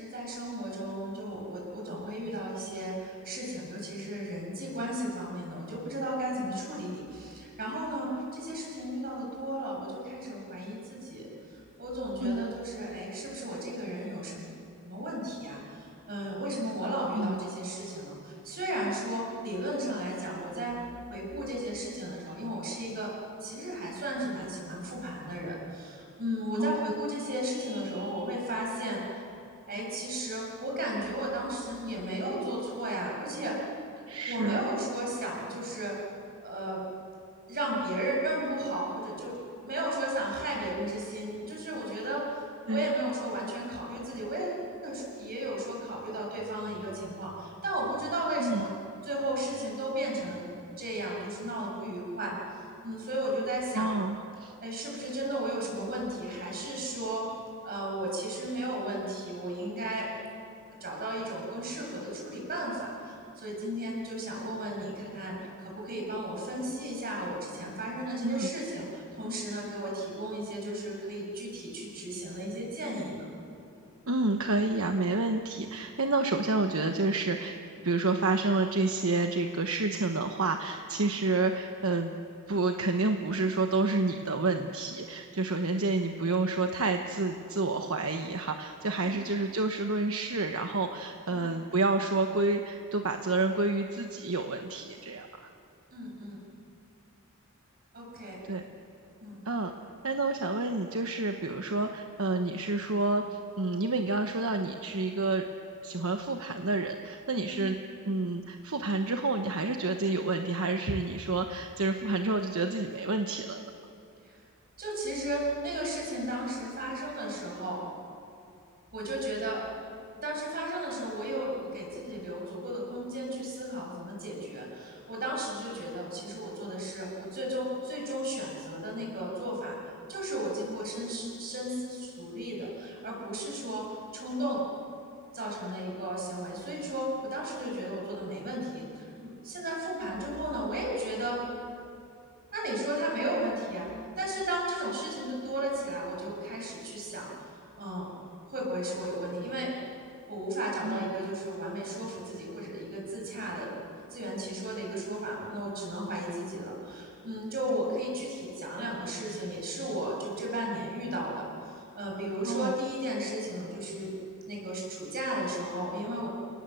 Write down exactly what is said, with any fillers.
在生活中，就我我总会遇到一些事情，尤其是人际关系方面的，我就不知道该怎么处理。然后呢，这些事情遇到的多了，我就开始怀疑自己。我总觉得就是，哎，是不是我这个人有什么什么问题啊？嗯，为什么我老遇到这些事情呢？虽然说理论上来讲，我在回顾这些事情的时候，因为我是一个其实还算是蛮喜欢复盘的人，嗯，我在回顾这些事情的时候，我会发现。哎，其实我感觉我当时也没有做错呀，而且我没有是，说想就是呃让别人认不好，或者就没有说想害别人之心，就是我觉得我也没有说完全考虑自己，我也也有说考虑到对方的一个情况，但我不知道为什嗯么最后事情都变成这样，就是闹得不愉快，嗯，所以我就在想。嗯哎，是不是真的我有什么问题，还是说，呃，我其实没有问题，我应该找到一种更适合的处理办法？所以今天就想问问你，看看可不可以帮我分析一下我之前发生的这些嗯。事情，同时呢，给我提供一些就是可以具体去执行的一些建议呢？嗯，可以呀，没问题。哎，那首先我觉得就是，比如说发生了这些这个事情的话，其实，嗯，不，肯定不是说都是你的问题。就首先建议你不用说太自自我怀疑哈，就还是就是就事论事，然后，嗯，不要说归都把责任归于自己有问题这样。嗯嗯，OK，对。嗯嗯，哎，那我想问你，就是比如说，呃，你是说，嗯，因为你刚刚说到你是一个喜欢复盘的人，那你是，嗯嗯，复盘之后你还是觉得自己有问题，还是你说就是复盘之后就觉得自己没问题了呢？就其实那个事情当时发生的时候，我就觉得当时发生的时候，我有给自己留足够的空间去思考怎么解决。我当时就觉得，其实我做的是我最终最终选择的那个做法，就是我经过深思深思熟虑的，而不是说冲动造成的一个行为。所以说我当时就觉得我做的没问题。现在复盘之后呢，我也觉得。那你说他没有问题呀？但是当这种事情就多了起来，我就开始去想，嗯，会不会是我有问题？因为我无法找到一个就是完美说服自己或者一个自洽的自圆其说的一个说法，那我只能怀疑自己了。嗯，就我可以具体讲两个事情，也是我就这半年遇到的。呃，比如说哦。第一件事情就是那个暑假的时候，因为我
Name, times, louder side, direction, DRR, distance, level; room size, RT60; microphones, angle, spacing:
voice 1, 0.0-11.3 11.8-14.5 14.8-23.1 23.4-29.3 29.7-33.6 34.3-36.0 36.4-36.8 37.5-39.4 39.6-48.7 49.0-50.4 50.8-53.9 54.6-57.3 57.6-60.1 60.8-73.2 89.0-89.2 91.3-91.4 95.9-96.4 97.9-98.4 99.2-99.4 107.5-107.6 114.2-114.4 114.8-117.8 118.9-119.6 120.2-129.8 130.1-134.6 135.3-141.4 142.5-148.1 148.4-149.7 150.3-153.8 154.1-164.1 164.5-166.3, right 1 dB, 45° right, -1 dB, 7.4 m, -34 dB
voice 2, 12.2-12.5 17.1-17.4 26.6-26.8 34.1-34.7 42.7-42.9 48.4-48.6 53.7-54.5 68.2-68.5 74.1-77.5 77.8-82.2 82.5-95.5 98.5-98.6 99.4-99.7 100.0-105.4 105.8-107.8 108.0-113.7 150.8-151.1 162.4-162.7, right 3 dB, 70° right, 5 dB, 1.1 m, -29 dB
29.5 x 19.0 x 7.9 m, 2.6 s
head